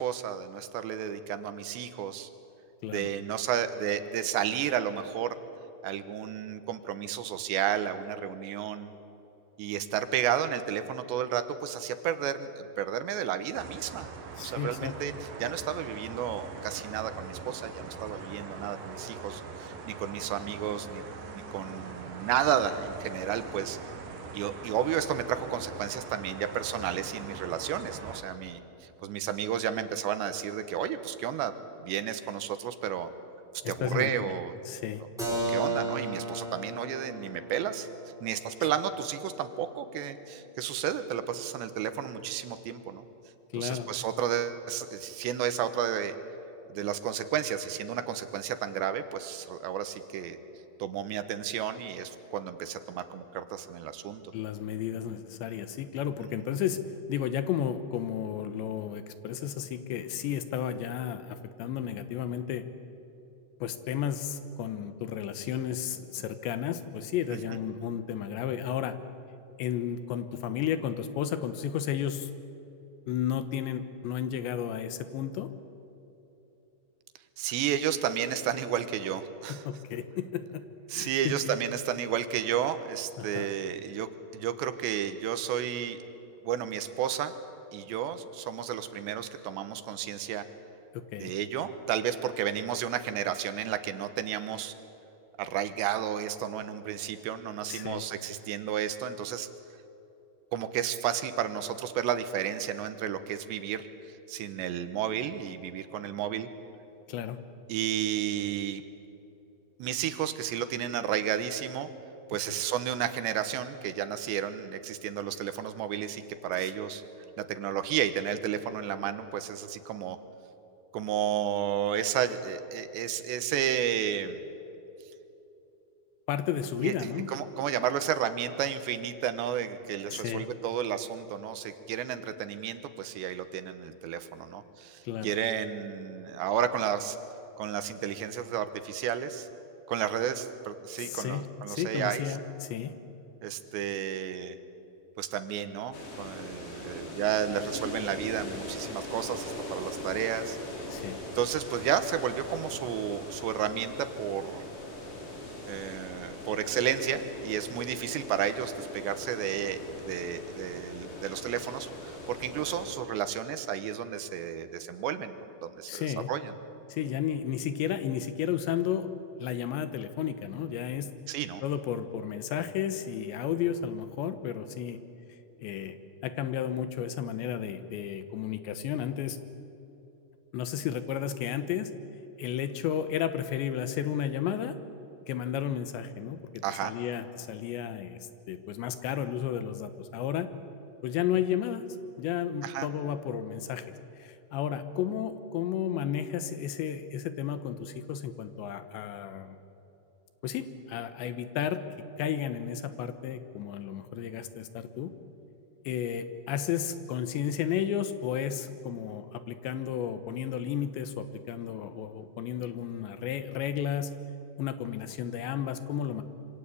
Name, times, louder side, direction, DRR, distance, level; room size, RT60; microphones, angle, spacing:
voice 1, 0.0-2.3 2.9-5.4 5.8-8.9 9.6-14.1 14.4-15.1 15.4-21.0 21.3-23.8 24.3-31.5 31.8-33.1 33.7-34.5 35.3-37.9 38.2-43.1 43.6-46.1 46.7-50.4 50.8-54.2 56.2-56.3 67.5-67.6 77.4-79.7 80.9-86.0 86.4-87.3 87.7-90.4 91.2-94.7 95.4-99.5 100.5-106.5 107.7-108.8 109.8-111.9 112.3-117.0 117.4-120.2 120.9-124.4 126.8-127.0 127.3-137.2 137.6-139.5 139.9-142.2 143.4-144.6 145.2-150.6 151.4-154.6 155.6-159.8 160.1-166.5 171.3-171.6 186.6-186.9 192.6-192.9, right 10 dB, 80° right, 11 dB, 3.4 m, -32 dB
sound 1, 13.5-28.2, right 5 dB, 60° right, 3.3 m, -42 dB
voice 2, 14.4-14.9 33.7-34.4 34.7-35.0 43.5-43.9 54.3-56.8 57.1-62.7 63.6-69.0 69.6-72.3 73.1-75.5 79.5-80.6 80.9-81.5 83.2-83.5 90.9-91.3 97.7-98.0 107.1-107.4 116.6-116.7 126.3-127.3 130.1-130.5 135.0-135.3 141.0-143.0 150.9-151.2 165.9-166.3 166.9-169.1 169.4-171.1 171.6-175.0 175.6-176.0 176.2-179.4 180.5-181.9 182.4-184.8 185.3-188.2 188.5-190.5 191.0-191.9 192.2-193.9 194.2-199.6 200.4-201.8 202.2-205.1 205.9-214.1 214.6-216.2, left 9 dB, 90° left, 11 dB, 3.5 m, -33 dB
Keyboard (musical), 35.2-40.8, right 2 dB, ahead, 5.3 m, -36 dB
sound 2, 145.9-163.0, left 1 dB, 50° left, 5.4 m, -41 dB
26.5 x 25.0 x 8.5 m, 3.0 s
omnidirectional pair, 5.0 m